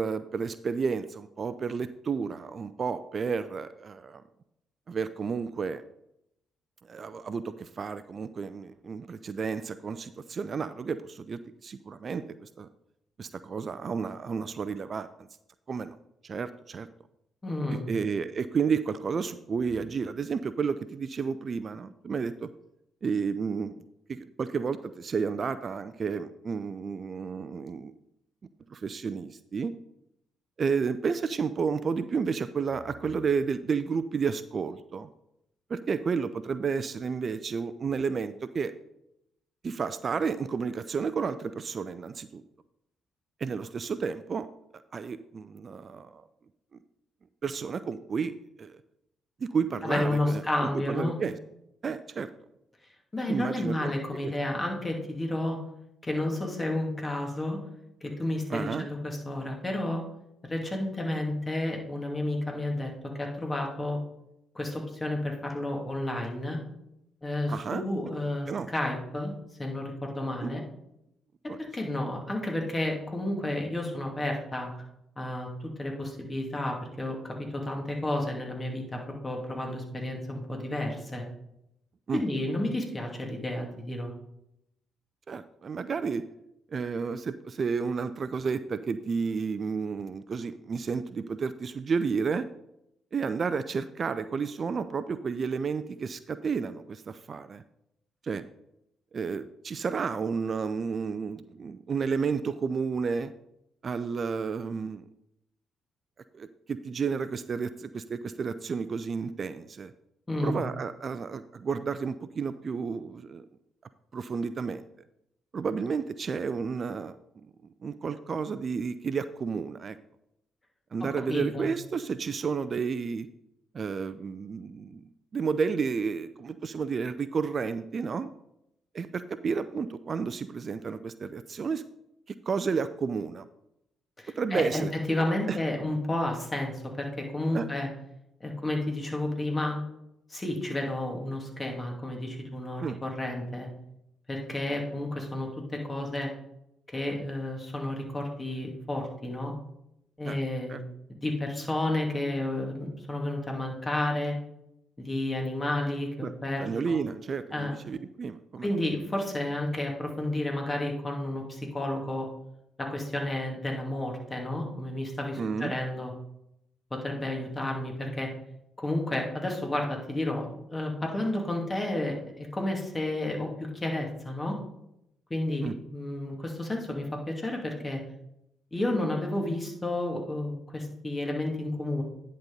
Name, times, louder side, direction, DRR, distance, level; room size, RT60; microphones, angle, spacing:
voice 1, 0.0-4.2 4.9-5.8 6.9-12.7 13.2-15.3 15.7-16.0 16.2-16.9 17.7-22.5 23.0-23.8 24.1-27.9 28.7-29.7 30.6-35.1 35.7-38.7 39.6-42.4 43.4-44.5 44.9-46.2 46.7-46.8 47.4-48.8 49.4-51.4 51.8-52.3 53.3-53.9 54.2-54.3 58.5-58.9 67.5-67.8 68.5-68.7 70.4-70.5 71.5-71.6 72.0-72.1 82.1-82.2 85.3-86.2 86.7-92.5 93.1-97.6 98.2-98.4 99.1-103.3 103.8-105.0 106.3-109.9 110.4-113.5 114.1-114.8 115.5-117.1 117.8-120.0 120.9-123.3 123.7-125.0 125.3-128.3 128.9-131.9 132.3-133.4 134.4-134.9 135.5-135.6 137.5-137.7 142.8-143.0 150.2-150.4 150.7-150.8 156.2-158.7 165.4-165.7 175.6-175.8, right 5 dB, 45° right, 13 dB, 0.4 m, -31 dB
voice 2, 17.4-17.8 49.8-51.2 53.1-55.6 56.0-57.6 58.0-60.0 60.5-64.0 64.5-66.6 67.2-69.3 69.6-70.6 71.4-74.7 75.2-81.2 82.1-84.1 110.3-110.6 121.3-121.6 134.2-137.9 138.4-139.8 140.3-143.7 144.3-146.3 146.9-149.5 150.2-150.8 151.2-154.4 155.0-157.0 157.5-157.7 158.6-162.3 162.8-166.1 166.9-168.3 168.8-174.6 175.3-178.0 178.7-182.0, left 1 dB, 25° left, 1 dB, 2.4 m, -31 dB
10.0 x 4.2 x 5.3 m, 0.81 s
hypercardioid pair, 45°, 0 cm